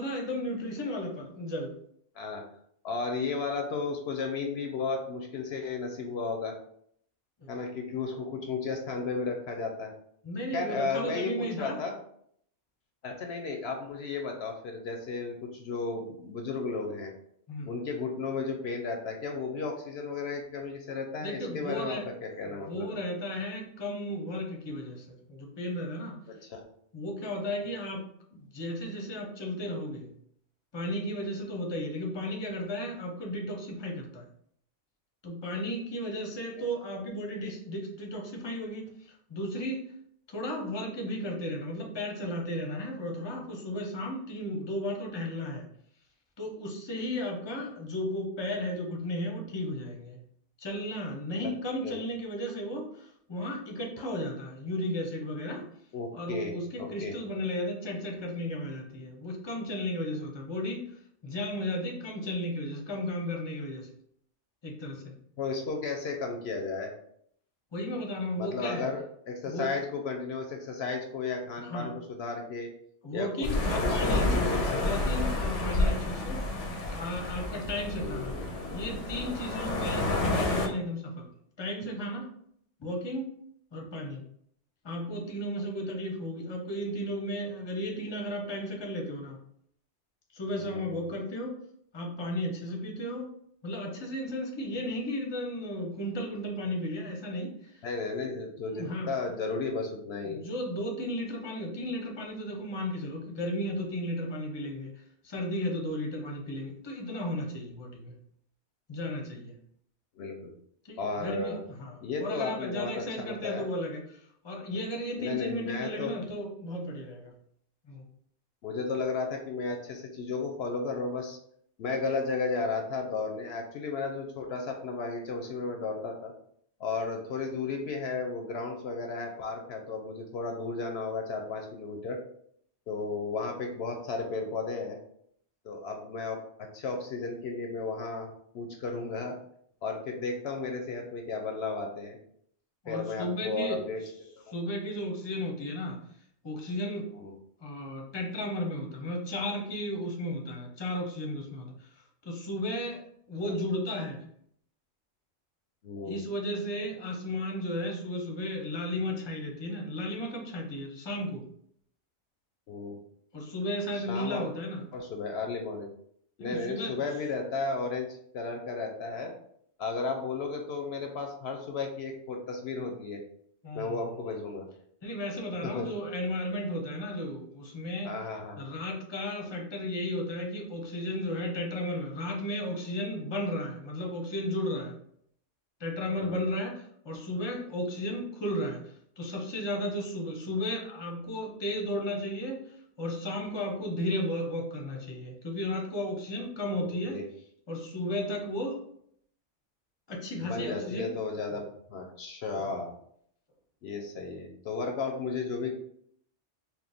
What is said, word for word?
हाँ एकदम न्यूट्रिशन वाला पा- जल। हाँ। और ये वाला तो उसको जमीन भी बहुत मुश्किल से नसीब हुआ होगा, है ना, क्योंकि उसको कुछ ऊंचे स्थान पे भी रखा जाता है। नहीं नहीं, खैर, मेरा अ, थोड़ा मैं ये जमीन में ही पूछ था। रहा था। अच्छा, नहीं नहीं, आप मुझे ये बताओ फिर, जैसे कुछ जो बुजुर्ग लोग हैं, हम्म। उनके घुटनों में जो पेन रहता है, क्या वो भी ऑक्सीजन वगैरह की कमी से रहता है? देखिए इसके बारे वो में रह, आपका क्या कहना, वो मतलब? रहता है कम वर्क की वजह से, जो पेन रहता है ना, अच्छा। वो क्या होता है कि आप जैसे जैसे आप चलते रहोगे, पानी की वजह से तो होता ही है, लेकिन पानी क्या करता है, आपको डिटॉक्सिफाई करता है। तो पानी की वजह से तो आपकी बॉडी डिटॉक्सिफाई होगी। दूसरी, थोड़ा वर्क भी करते रहना, मतलब पैर चलाते रहना है थोड़ा थोड़ा आपको, सुबह शाम तीन दो बार तो टहलना है। तो उससे ही आपका जो वो पैर है, जो घुटने हैं, वो ठीक हो जाएंगे। चलना नहीं, कम अच्छा। चलने की वजह से वो वहां इकट्ठा हो जाता है यूरिक एसिड वगैरह, और ओके। उसके ओके। क्रिस्टल बनने लग जाते हैं, चट चट करने की आवाज आती है, वो कम चलने की वजह से होता है। बॉडी जाम हो जाती है कम चलने की वजह से, कम काम करने की वजह से, एक तरह से। तो इसको कैसे कम किया जाए? वही मैं बता रहा हूँ, वो मतलब क्या है, अगर वो, एक्सरसाइज को, कंटिन्यूअस एक्सरसाइज को, या खान हाँ, पान को सुधार के, या वॉकिंग कुछ और पानी अच्छे से, वॉकिंग और पानी अच्छे से, आ, आपका टाइम से खाना, ये तीन चीजों में आपका जीवन एकदम सफल। टाइम से खाना, वॉकिंग और पानी, आपको तीनों में से कोई तकलीफ होगी आपको इन तीनों में, अगर ये तीन अगर आप टाइम से कर लेते हो ना, सुबह शाम आप वॉक करते हो, आप पानी अच्छे से पीते हो, मतलब अच्छे से इन सेंस की ये नहीं कि एकदम कुंटल कुंटल पानी पी लिया, ऐसा नहीं। नहीं नहीं नहीं, जो हाँ, जितना जरूरी है बस उतना ही। जो दो तीन लीटर पानी हो, तीन लीटर पानी तो देखो मान के चलो कि गर्मी है तो तीन लीटर पानी पी लेंगे, सर्दी है तो दो लीटर पानी पी लेंगे, तो इतना होना चाहिए बॉडी में, जाना चाहिए। बिल्कुल। ठीक है, और गर्मी, हाँ। ये और तो अगर आप आपने ज्यादा बहुत एक्सरसाइज अच्छा करते हैं तो बताया। वो अलग है। और ये अगर ये तीन नहीं चीज नहीं, मेंटेन कर मैं लेंगे तो, ना तो बहुत बढ़िया रहेगा। हम्म। मुझे तो लग रहा था कि मैं अच्छे से चीजों को फॉलो कर रहा हूँ, बस मैं गलत जगह जा रहा था दौड़ने। एक्चुअली मेरा जो छोटा सा अपना बागीचा, उसी में मैं दौड़ता था। और थोड़ी दूरी पे है, वो ग्राउंड्स वगैरह है, पार्क है, तो अब मुझे थोड़ा दूर जाना होगा, चार पाँच किलोमीटर। तो वहाँ पे बहुत सारे पेड़ पौधे हैं। तो अब मैं ऑक- अच्छे ऑक्सीजन के लिए मैं वहाँ कूच करूंगा, और फिर देखता हूँ मेरे सेहत में क्या बदलाव आते हैं। फिर और मैं सुबह आपको की, और अपडेट्स देता रहूंगा। सुबह की जो ऑक्सीजन होती है ना, ऑक्सीजन हम्म। टेट्रामर में होता है, मतलब चार की उसमें होता है, चार ऑक्सीजन के उसमें होता है। तो सुबह वो जुड़ता है, इस हम्म। वजह से आसमान जो है सुबह सुबह लालिमा छाई रहती है ना। लालिमा कब छाती है, शाम को, हम्म। और सुबह शायद शाम नीला और होता है ना। और सुबह अर्ली मॉर्निंग। नहीं नहीं नहीं नहीं, सुबह, सुबह भी रहता है, ऑरेंज कलर का रहता है। अगर आप बोलोगे तो मेरे पास हर सुबह की एक फो- तस्वीर होती है। मैं वो आपको हम्म, भेजूंगा। नहीं वैसे बता रहा हूँ, जो एनवायरनमेंट होता है ना, जो उसमें हाँ हाँ हाँ। रात का फैक्टर यही होता है कि ऑक्सीजन जो है टेट्रामर में, रात में ऑक्सीजन बन रहा है, मतलब ऑक्सीजन जुड़ रहा है, टेट्रामर बन हम्म। रहा है, और सुबह ऑक्सीजन खुल रहा है। तो सबसे ज्यादा जो सुबह सुबह आपको तेज दौड़ना चाहिए, और शाम को आपको धीरे वॉक करना चाहिए, क्योंकि रात को ऑक्सीजन कम होती है, ओके। और सुबह तक वो अच्छी खासी बन जाती है ऑक्सीजन। तो ज्यादा। अच्छा, ये सही है। तो वर्कआउट मुझे जो भी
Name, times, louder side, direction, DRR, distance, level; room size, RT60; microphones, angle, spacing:
voice 1, 0.0-1.7 7.4-7.5 10.2-11.8 17.5-17.8 21.2-22.0 22.4-26.2 26.9-28.0 28.3-30.1 30.7-34.2 35.2-38.9 39.3-39.8 40.3-45.7 46.4-50.2 50.6-55.6 56.1-60.8 61.2-63.9 64.6-65.0 67.7-68.9 69.5-69.7 71.6-71.9 73.0-76.4 76.9-78.3 78.7-81.3 81.6-82.3 82.8-83.2 83.7-84.2 84.8-89.4 90.3-91.5 91.9-93.3 93.6-97.8 98.2-98.3 98.7-99.1 100.2-104.9 105.2-108.1 108.9-109.5 110.8-117.3 117.9-118.0 142.8-143.8 144.5-146.0 146.4-147.1 147.6-151.9 152.2-153.0 153.3-154.2 156.0-161.4 163.3-164.8 166.4-166.9 173.6-174.0 175.0-178.2 178.6-184.9 185.8-197.2 197.7-198.8 200.1-201.1 202.6-202.7, left 1 dB, 25° left, 1 dB, 0.7 m, -34 dB
voice 2, 2.8-6.5 7.5-9.9 10.5-11.9 13.0-17.1 17.7-22.9 26.3-26.6 36.5-36.6 51.8-52.0 55.9-57.1 65.4-66.9 68.4-72.7 73.1-74.9 75.8-76.0 78.0-78.5 90.6-91.1 97.8-100.4 110.2-110.5 111.0-111.6 112.0-113.6 115.2-116.1 118.6-121.4 121.8-126.3 126.8-132.2 132.9-135.0 135.6-136.4 136.7-138.3 138.5-139.4 139.8-142.2 142.9-144.0 144.4-144.5 147.1-147.3 155.8-156.2 162.7-163.0 163.9-164.4 164.9-165.9 166.4-169.3 169.8-173.2 173.7-174.6 175.6-175.9 178.0-178.7 186.2-186.4 197.0-197.2 200.4-201.6 201.9-202.9 203.8-205.7, left 4 dB, 70° left, 3 dB, 0.8 m, -34 dB
sound 1, 73.4-80.7, left 2 dB, 90° left, 1.0 m, -29 dB
4.3 x 2.2 x 3.4 m, 0.67 s
omnidirectional pair, 1.2 m